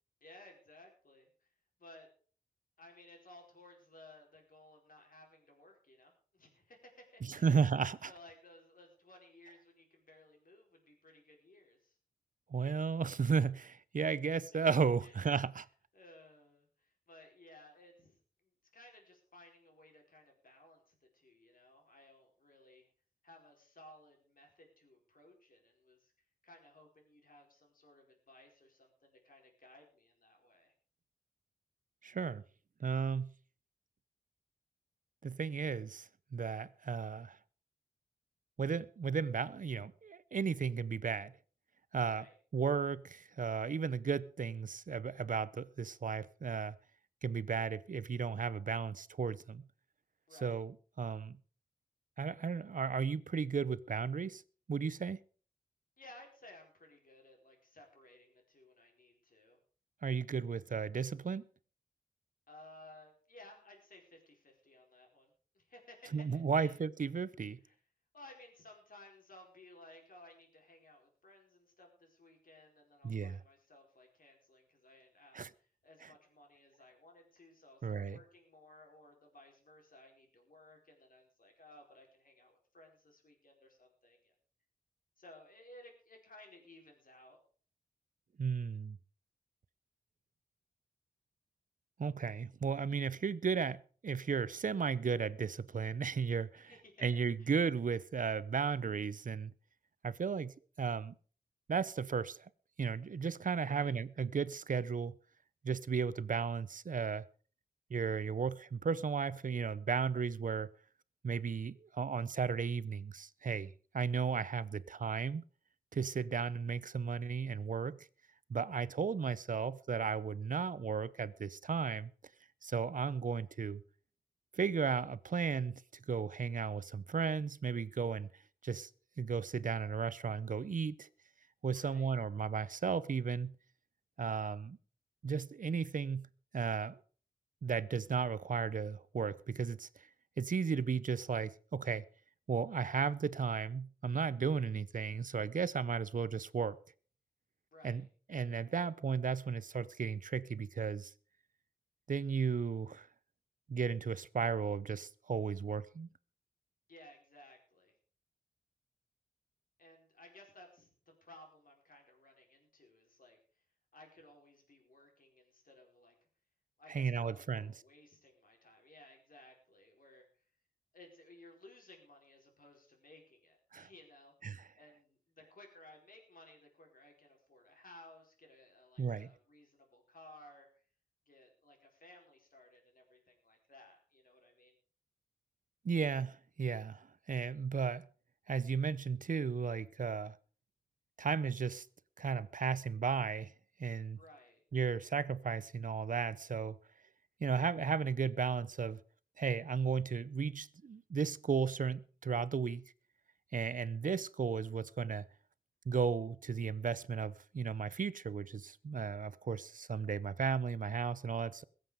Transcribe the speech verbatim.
Yeah, exactly. But I mean, it's all towards the the goal of not having to work, you know? So, like, those those twenty years when you can barely move would be pretty good years. Well, yeah, I guess so. Uh, but yeah, it's it's kinda just finding a way to kinda balance the two, you know? I don't really have a solid method to approach it and was kinda hoping you'd have some sort of advice or something to kinda guide me in that way. Sure. Um, the thing is that uh, within within ba- you know anything can be bad. Uh, Right. Work, uh, even the good things ab- about the, this life uh, can be bad if if you don't have a balance towards them. Right. So um, I, don't- I don't know. Are, are you pretty good with boundaries? Would you say? Yeah, I'd say I'm pretty good at, like, separating the two when I need to. Are you good with uh, discipline? Uh, yeah, I'd say fifty-fifty on that one. Why fifty fifty? Well, I mean, sometimes I'll be like, "Oh, I need to hang out with friends and stuff this weekend," and then I'll Yeah. find myself, like, canceling because I didn't have as much money as I wanted to, so I'll start Right. working more, or the vice versa, I need to work, and then I was like, "Oh, but I can hang out with friends this weekend or something," and so it it, it kind of evens out. Hmm. Okay. Well, I mean, if you're good at, if you're semi good at discipline and you're, and Yeah. you're good with uh, boundaries, then I feel like um, that's the first step. You know, j- just kind of having Right. a, a good schedule, just to be able to balance uh, your your work and personal life. You know, boundaries where maybe o- on Saturday evenings, hey, I know I have the time to sit down and make some money and work, but I told myself that I would not work at this time. So I'm going to figure out a plan to go hang out with some friends, maybe go and just go sit down in a restaurant and go eat with Right. someone or by myself, even. Um, just anything uh, that does not require to work because it's it's easy to be just like, okay, well, I have the time, I'm not doing anything, so I guess I might as well just work. And Right. and at that point, that's when it starts getting tricky because then you get into a spiral of just always working. Yeah, exactly. And I guess that's the problem I'm kind of running into is like I could always be working instead of like I guess Hanging out quote with unquote friends. wasting my time. Yeah, exactly. Where it's you're losing money as opposed to making it, you know? And the quicker I make money, the quicker I can afford a house, get a, a like Right. a reasonable car, get like a family started and everything like that. You know what I mean? Yeah, yeah. And but as you mentioned too, like uh time is just kind of passing by and Right. you're sacrificing all that. So, you know, have, having a good balance of, hey, I'm going to reach this goal certain throughout the week. And, and this goal is what's going to go to the investment of, you know, my future, which is, uh, of course, someday my family, my house, and all that stuff.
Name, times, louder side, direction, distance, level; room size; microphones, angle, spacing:
voice 1, 0.2-1.5 1.8-2.1 2.8-7.5 8.1-12.0 15.0-15.2 15.9-18.2 18.7-22.9 23.2-26.1 26.4-30.7 42.0-42.3 50.3-50.6 56.0-59.6 62.5-66.8 67.6-67.8 68.1-84.3 85.2-87.4 96.5-97.5 103.6-103.9 131.7-132.1 147.7-148.1 156.9-158.0 159.8-163.6 163.9-166.2 166.8-170.5 170.9-180.8 181.3-184.7 194.2-194.6, left 1 dB, 70° left, 4.8 m, -59 dB
voice 2, 7.2-8.1 12.5-15.7 32.0-32.4 32.8-33.3 35.2-37.4 38.6-41.3 41.9-42.3 42.5-46.7 47.2-49.7 50.4-51.4 52.2-54.4 54.7-55.2 60.0-61.4 66.1-67.6 73.0-73.4 75.3-75.5 76.0-76.1 77.8-78.2 88.4-89.0 92.0-96.7 97.0-99.5 100.0-101.1 101.7-102.5 102.8-105.2 105.6-107.2 107.9-110.7 111.2-115.4 115.9-118.1 118.5-122.1 122.6-123.8 124.5-125.8 126.1-128.3 128.6-128.9 129.2-131.1 131.6-133.5 134.2-134.8 135.2-136.3 136.5-137.0 137.6-140.1 140.4-142.0 142.5-146.8 147.8-151.1 152.1-153.1 153.7-156.1 166.9-167.7 173.7-173.9 174.4-174.7 179.0-179.3 185.8-188.1 188.5-190.4 191.2-191.9 192.2-193.5 193.8-194.2 194.7-196.8 197.4-199.0 199.4-202.8 203.5-205.2 205.9-211.6, right 6 dB, 60° right, 0.6 m, -35 dB
21.5 x 7.7 x 5.0 m
wide cardioid pair, 100°, 15 cm